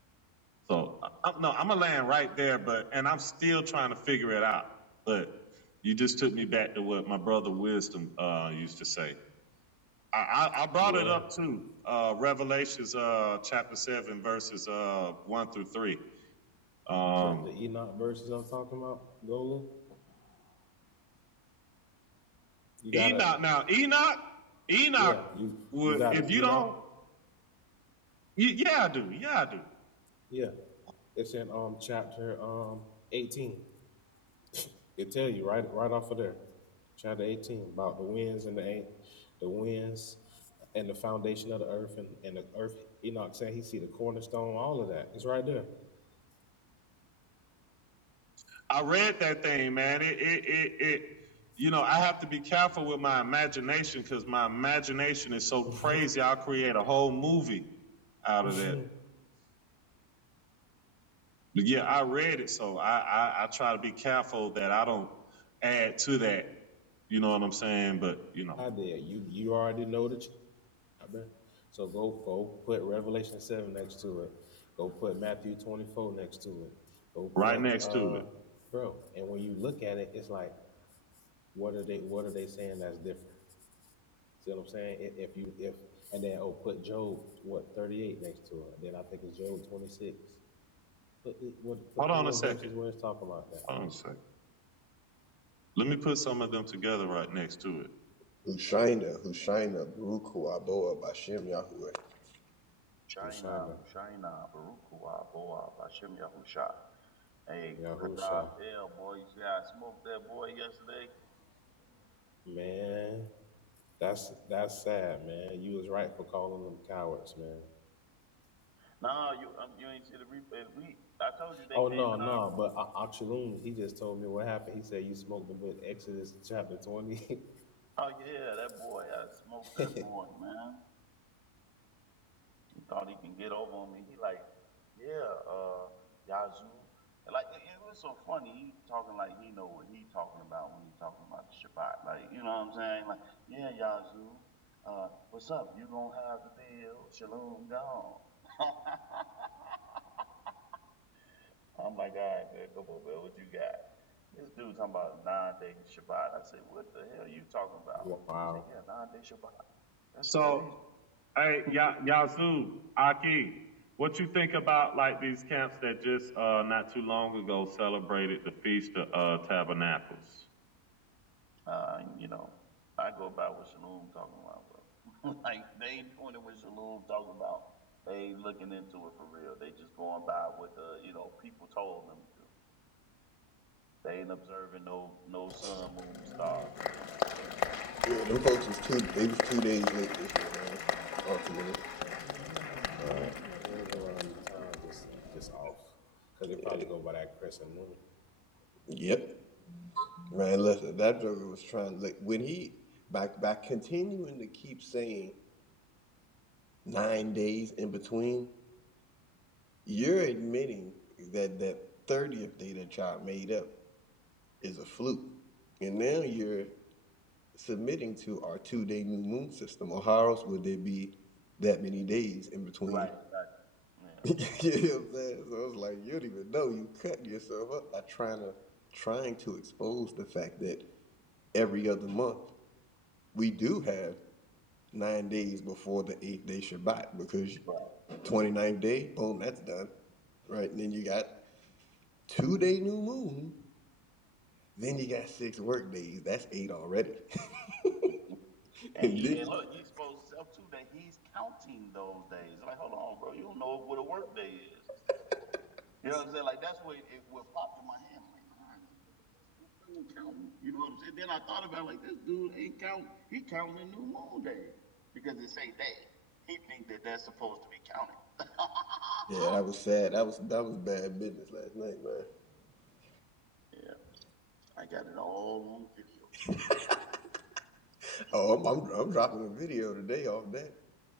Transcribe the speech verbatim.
So I, no, I'm gonna land right there, but and I'm still trying to figure it out. But you just took me back to what my brother Wisdom uh, used to say. I, I, I brought it up too. Uh, Revelations uh, chapter seven, verses uh, one through three. Um, the Enoch verses I'm talking about, Golan. Gotta, Enoch. Now Enoch, Enoch. Yeah, you, would, you if you Enoch. don't, you, yeah, I do. Yeah, I do. Yeah, it's in um chapter um eighteen. It tell you right right off of there, chapter eighteen, about the winds and the the winds and the foundation of the earth and, and the earth. Enoch saying he see the cornerstone, all of that. It's right there. I read that thing, man. It it it, it you know, I have to be careful with my imagination because my imagination is so crazy. I'll create a whole movie out of that. But yeah, I read it, so I, I, I try to be careful that I don't add to that. You know what I'm saying? But you know, I did. You you already know the chapter, so go go put Revelation seven next to it. Go put Matthew twenty-four next to it. Go put, right next uh, to it, bro. And when you look at it, it's like, what are they what are they saying that's different? See what I'm saying? If you if and then oh put Job what thirty-eight next to it. Then I think it's Job twenty-six. But it, what, Hold on a second. Where it's talking about that. Hold on a second. Let me put some of them together right next to it. Hushaina, Hushaina, Baruch Hu Aboa, Bashem Yahweh. Hushaina, Hushaina, Baruch Hu Aboa, Bashem Yahusha. Hey, Yahusha. Hell, boy, you see how I smoked that boy yesterday? Man, that's that's sad, man. You was right for calling them cowards, man. No, you um, you ain't see the replay. We, I told you they Oh, no, no, but Akshalum, he just told me what happened. He said you smoked him with Exodus chapter twenty. Oh, yeah, that boy, I smoked that boy, man. He thought he can get over on me. He like, yeah, uh, Yazoo. Like, it, it was so funny. He talking like he know what he talking about when he talking about the Shabbat. Like, you know what I'm saying? Like, yeah, Yazoo, uh, what's up? You gonna have the bill? Shalom gone. I'm like, all right, man, come on, man, what you got? This dude talking about nine-day Shabbat. I said, what the hell are you talking about? Wow. Said, yeah, nine-day Shabbat. That's so, crazy. Hey, ya- Yazoo, Aki, what you think about, like, these camps that just uh, not too long ago celebrated the Feast of uh, Tabernacles? Uh, you know, I go about what Shalom talking about, bro. Like, they ain't doing it what Shalom talking about. They ain't looking into it for real. They just going by what the, you know, people told them to. They ain't observing no no sun, moon, stars. Yeah, them folks was two. They was two days late this year, man. Altogether. Uh, just, just off, cause they probably go by that crescent moon. Yep. Man, listen, that brother was trying. Like when he back by continuing to keep saying nine days in between, you're admitting that that thirtieth day that y'all made up is a fluke. And now you're submitting to our two-day new moon system. Or how else would there be that many days in between? Right, right. Yeah. You know what I'm saying? So it's like, you don't even know. You cut yourself up by trying to, trying to expose the fact that every other month we do have nine days before the eighth day Shabbat, because twenty-ninth day, boom, that's done, right? And then you got two day new moon, then you got six work days. That's eight already. And, he, and look, he's supposed to too that he's counting those days. Like, hold on, bro, you don't know what a work day is. You know what I'm saying? Like, that's what it, it what popped in my head. I'm like, all right, counting. You know what I'm saying? Then I thought about like this dude ain't counting. He counting the new moon day. Because it say day, he think that that's supposed to be counted. Yeah, that was sad. That was that was bad business last night, man. Yeah, I got it all on video. oh, I'm, I'm I'm dropping a video today off that.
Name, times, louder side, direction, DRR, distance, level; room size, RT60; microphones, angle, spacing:
voice 1, 1.2-4.6 5.1-5.3 5.8-9.1 10.1-16.0 16.9-17.5 22.9-24.2 24.7-25.1 25.7-26.7 28.4-29.6 48.7-51.0 51.6-57.6 58.2-58.8 61.5-65.1 65.6-66.4 67.1-68.6 77.4-78.2 92.0-92.5 93.7-94.2 95.8-97.9 160.2-160.6 161.3-162.7 163.0-163.5 164.0-168.4 168.6-170.0, right 5 dB, 70° right, 11 dB, 1.4 m, -30 dB
voice 2, 10.8-11.2 17.2-19.6 20.3-20.4 22.8-23.3 25.0-25.5 25.9-26.6 30.3-30.5 31.2-32.8 33.1-33.6 34.5-34.7 35.0-36.4 37.0-40.1 40.7-42.7 43.0-45.7 55.6-56.0 58.4-58.9 68.6-70.2 71.0-71.3 71.7-76.7 77.2-78.2 78.7-80.5 81.6-83.2 84.5-85.7 86.1-90.1 91.2-91.8 92.1-93.6 103.2-103.8 107.8-108.5 112.5-113.3 114.0-117.7 121.7-127.4 129.7-130.0 158.0-158.6 193.0-193.3 193.6-195.0 195.3-195.8 196.4-198.0, left 7 dB, 85° left, 9 dB, 1.8 m, -37 dB
voice 3, 98.4-102.0 185.6-185.8 188.1-190.8 191.2-191.8 196.5-196.8 198.9-199.2 199.7-202.7 203.1-205.3 206.9-208.5 209.9-210.9 211.2-211.8 212.1-213.6 214.6-215.2 215.8-216.7 217.6-221.1 221.6-223.1 224.2-228.5 228.9-230.8 231.5-232.4 233.3-234.1 234.9-237.6 238.2-239.9 240.5-241.2 242.3-243.5 244.8-248.2 248.7-249.4 255.1-255.4 269.3-272.3 276.3-277.1 278.0-280.7, right 1 dB, 10° left, 10 dB, 0.4 m, -33 dB
voice 4, 103.1-106.7 107.5-111.1 118.8-122.7 128.0-130.8 132.7-134.4 135.0-135.9 136.3-136.9 137.3-144.4 144.8-148.2 148.4-150.0 150.4-150.5 151.2-153.8 154.3-158.1 158.5-159.6 160.1-160.7 161.6-161.9 171.7-172.5 173.0-174.8 175.2-177.6 178.0-182.5 184.0-187.5 222.9-223.5 224.0-224.3 237.7-237.9 248.9-254.8 256.0-259.0 259.3-259.4 259.8-264.7 265.1-266.0 266.5-269.6 273.7-274.0 274.7-276.3, right 6 dB, 90° right, 6 dB, 1.5 m, -41 dB
Applause, 185.5-195.6, left 8 dB, 70° left, 1.3 m, -38 dB
28.5 x 16.0 x 7.7 m, 1.1 s
omnidirectional pair, 1.6 m